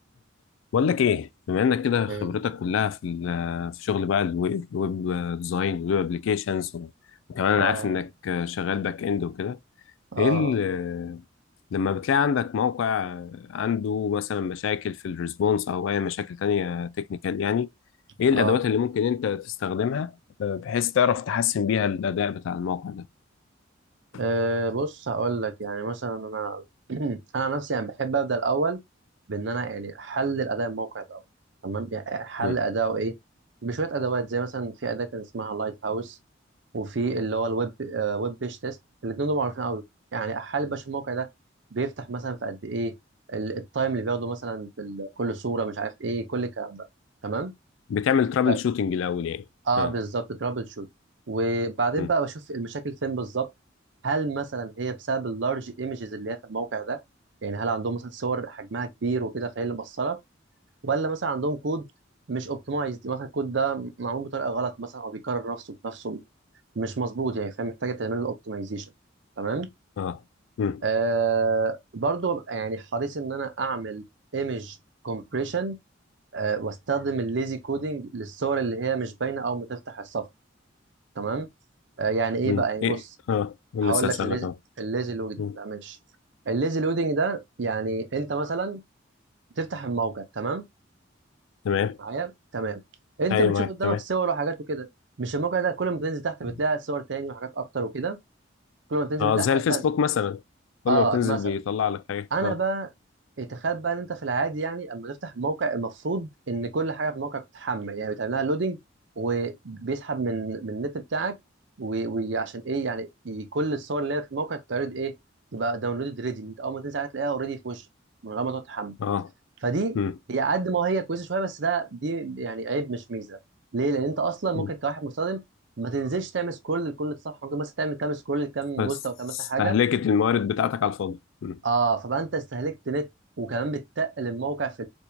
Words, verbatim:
بقول لك ايه، بما انك كده ايه. خبرتك كلها في ال- في شغل بقى الويب الويب ديزاين والويب ابلكيشنز، وكمان انا عارف اه. انك شغال باك اند وكده. ايه اه. ال- لما بتلاقي عندك موقع عنده مثلا مشاكل في الريسبونس او اي مشاكل تانية تكنيكال يعني، ايه الادوات اه. اللي ممكن انت تستخدمها آه، بحيث تعرف تحسن بيها الاداء بتاع الموقع ده؟ آه، بص هقول لك يعني مثلا انا انا نفسي يعني بحب ابدا الاول بان انا يعني احلل اداء الموقع الاول. تمام، يعني احلل مم. اداؤه ايه بشويه ادوات، زي مثلا في اداه كان اسمها لايت هاوس، وفي اللي هو الويب آه ويب بيج تيست. الاثنين دول معروفين قوي، يعني احلل باش الموقع ده بيفتح مثلا في قد ايه، ال- التايم اللي بياخده مثلا في ال- كل صوره، مش عارف ايه كل الكلام ده. تمام. بتعمل ترابل شوتنج الاول يعني؟ اه اه. بالظبط، ترابل شوت. وبعدين مم. بقى بشوف المشاكل فين بالظبط. هل مثلا هي بسبب اللارج ايمجز اللي هي في الموقع ده، يعني هل عندهم مثلا صور حجمها كبير وكده فهي اللي مقصره، ولا مثلا عندهم كود مش اوبتمايزد، مثلا الكود ده معمول بطريقه غلط مثلا او بيكرر نفسه بنفسه مش مظبوط، يعني فاهم، محتاجه تعمل له اوبتمايزيشن. تمام. اه. مم. آه برضو ببقى يعني حريص ان انا اعمل ايمج كومبريشن، آه واستخدم الليزي كودينج للصور اللي هي مش باينه اول ما تفتح الصفحه. تمام. آه يعني ايه مم. بقى، يعني ايه، بص اه لسه هقول لك اسالك. الليزي اه. الليزي لودنج مم. ده ماشي. الليزي لودنج ده يعني انت مثلا تفتح الموقع، تمام، تمام. معايا تمام، انت ايوه بتشوف معاك قدامك تمام. صور وحاجات وكده. مش الموقع ده كل ما تنزل تحت بتلاقي صور تاني وحاجات اكتر وكده، كل ما تنزل اه تحت زي مثلا. الفيسبوك مثلا، كل ما اه بتنزل مثلا بيطلع لك حاجه. انا اه. بقى تخيل بقى ان انت في العادي يعني اما تفتح الموقع المفروض ان كل حاجه في الموقع بتتحمل، يعني بتعمل لها لودنج وبيسحب من من النت بتاعك، و- وعشان ايه يعني ي- كل الصور اللي هي في الموقع تتعرض ايه، تبقى داونلودد ريدي، انت اول ما تنزل عليها تلاقيها اوريدي في وشك من غير ما تقعد تحمل. اه. فدي مم. هي قد ما هي كويسه شويه، بس ده دي يعني عيب مش ميزه. ليه؟ لان انت اصلا ممكن مم. كواحد مستخدم ما تنزلش تعمل سكرول لكل الصفحه، ممكن مثلا تعمل كام سكرول لكام بوست او كام مثلا بس حاجه. استهلكت الموارد بتاعتك على الفاضي. مم. اه فبقى انت استهلكت نت وكمان بتتقل الموقع في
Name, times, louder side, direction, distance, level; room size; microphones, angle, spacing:
voice 1, 0.7-6.9 7.3-9.6 10.2-11.2 11.7-17.7 18.2-23.1 32.4-32.6 47.9-49.4 49.8-49.9 52.0-52.1 70.0-70.2 70.6-70.8 82.5-83.0 83.3-84.5 85.4-85.6 91.6-92.0 93.3-94.0 99.2-100.4 100.8-102.6 119.0-119.3 120.0-120.1 124.5-124.7 128.8-128.9 129.6-131.6, left 7 dB, 85° left, 0.3 m, -25 dB
voice 2, 7.6-8.0 10.1-10.5 18.4-18.6 24.1-26.6 26.9-28.8 29.3-31.2 31.6-33.1 33.6-36.2 36.7-38.8 39.0-39.8 40.1-41.3 41.7-42.9 43.3-46.8 47.2-47.5 48.5-48.6 49.7-50.9 51.3-53.5 54.0-57.0 57.4-60.2 60.8-61.9 62.3-66.2 66.8-68.9 69.4-69.7 70.8-74.0 74.3-74.8 75.0-75.8 76.3-80.3 81.2-81.5 82.0-83.0 83.8-84.5 84.8-86.0 86.5-88.8 89.6-90.6 92.0-92.8 93.2-94.9 95.2-98.2 98.9-99.8 100.9-101.5 102.3-102.9 103.4-108.8 109.2-111.4 111.8-115.1 115.5-117.8 118.2-118.9 119.6-120.0 120.3-123.4 123.7-125.4 125.8-129.8 131.6-133.1 133.4-134.8, right 4 dB, 65° right, 0.7 m, -28 dB
4.4 x 2.6 x 2.2 m
head